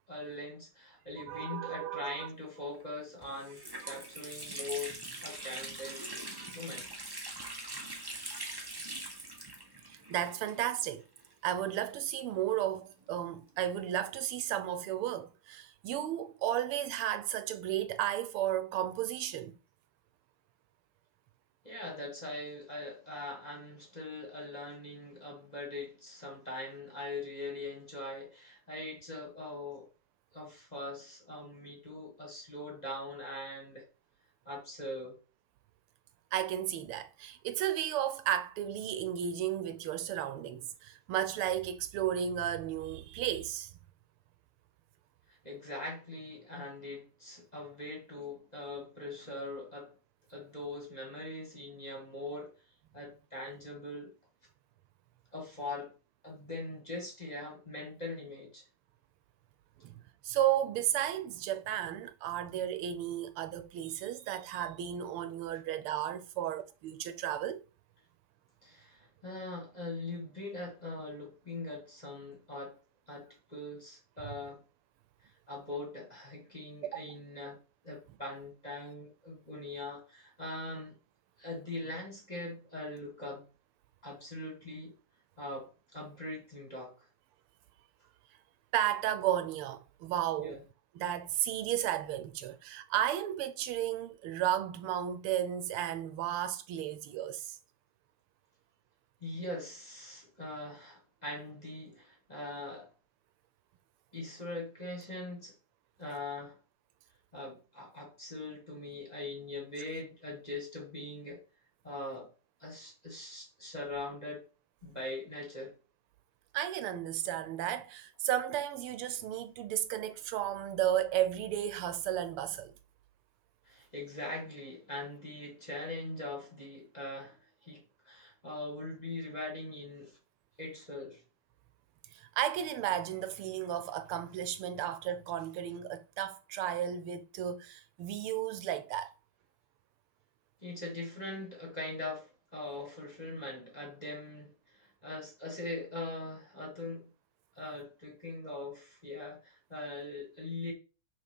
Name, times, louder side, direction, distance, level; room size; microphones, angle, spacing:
voice 1, 0.1-6.0 6.5-6.9 21.6-29.9 30.3-33.9 34.5-35.2 45.3-49.9 50.3-52.5 52.9-54.1 55.3-55.9 56.2-58.7 68.6-72.8 73.1-74.6 75.2-81.0 81.4-83.5 84.0-84.9 85.4-87.1 90.4-90.6 99.2-102.9 104.1-105.6 106.0-106.6 107.3-111.4 111.8-112.3 112.6-114.4 114.8-115.7 123.7-130.2 130.6-131.2 140.6-147.1 147.5-150.7, left 2 dB, 20° left, 1.8 m, -42 dB
voice 2, 1.2-2.3 3.8-4.0 6.4-6.6 9.9-11.0 11.4-19.6 36.3-43.7 59.8-67.6 88.7-90.6 90.9-97.6 116.5-122.7 132.1-139.1, right 11 dB, 85° right, 1.6 m, -34 dB
Water tap faucet, 2.7-2.8 3.2-10.9 11.2-11.3 12.1-13.7, right 1 dB, 15° right, 1.1 m, -43 dB
6.3 x 3.5 x 6.0 m
omnidirectional pair, 2.4 m